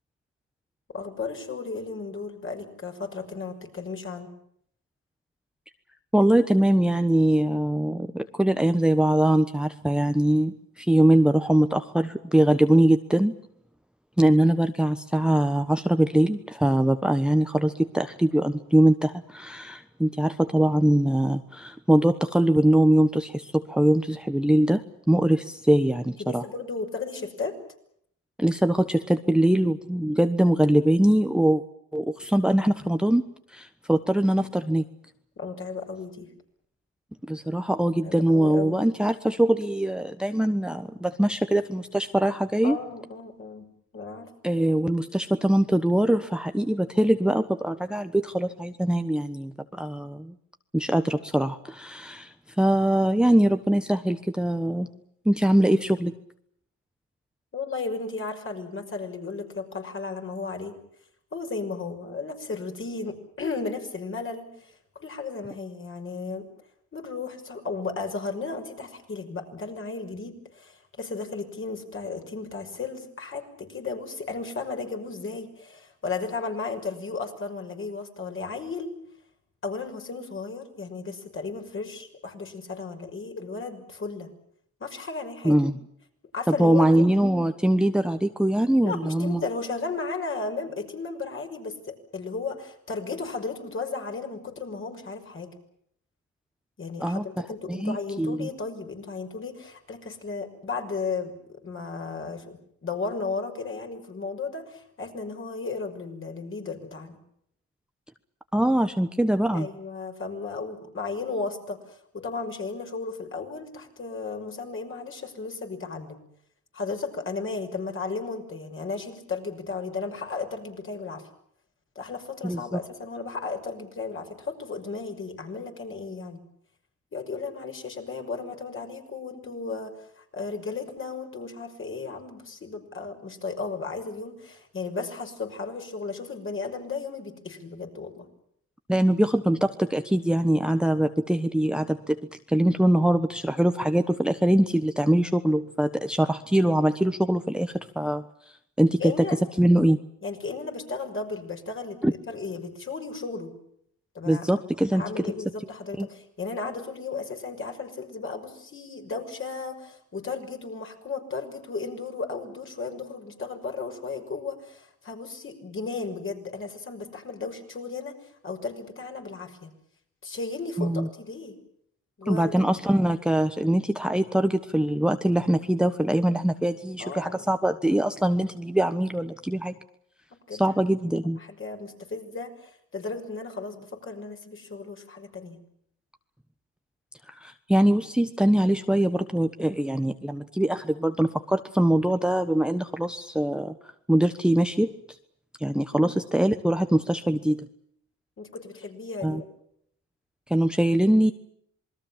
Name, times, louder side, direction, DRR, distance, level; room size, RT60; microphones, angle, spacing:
voice 1, 0.9-4.3 26.2-27.6 34.4-34.6 35.4-36.3 38.0-38.9 42.6-43.7 43.9-44.3 57.5-60.8 61.3-66.5 66.9-79.0 79.6-84.3 84.8-85.6 86.3-86.9 88.8-91.8 92.1-95.5 96.8-107.2 109.5-116.2 116.7-121.3 121.9-126.4 127.1-138.3 149.0-149.4 150.2-153.5 154.1-154.5 154.9-169.7 170.2-171.5 172.2-172.7 177.0-177.4 180.5-180.6 181.4-185.6 195.9-196.2 198.4-199.4, left 4 dB, 40° left, 4 dB, 6.1 m, -34 dB
voice 2, 6.1-13.3 14.2-26.4 28.4-31.6 31.9-33.2 33.5-34.8 37.3-42.8 44.4-50.3 50.7-54.9 55.2-56.1 85.4-85.8 86.5-89.4 97.0-98.5 108.5-109.7 122.4-122.8 138.9-142.2 142.5-148.2 148.8-149.1 149.6-150.0 152.0-152.1 154.3-155.3 156.0-156.1 170.8-171.1 172.3-179.7 180.6-181.4 187.3-193.7 194.1-194.9 195.6-197.7 199.2-199.4 200.5-201.3, right 1 dB, 5° right, 9 dB, 1.2 m, -22 dB
27.5 x 21.0 x 7.4 m, 0.68 s
cardioid pair, 90°, 30 cm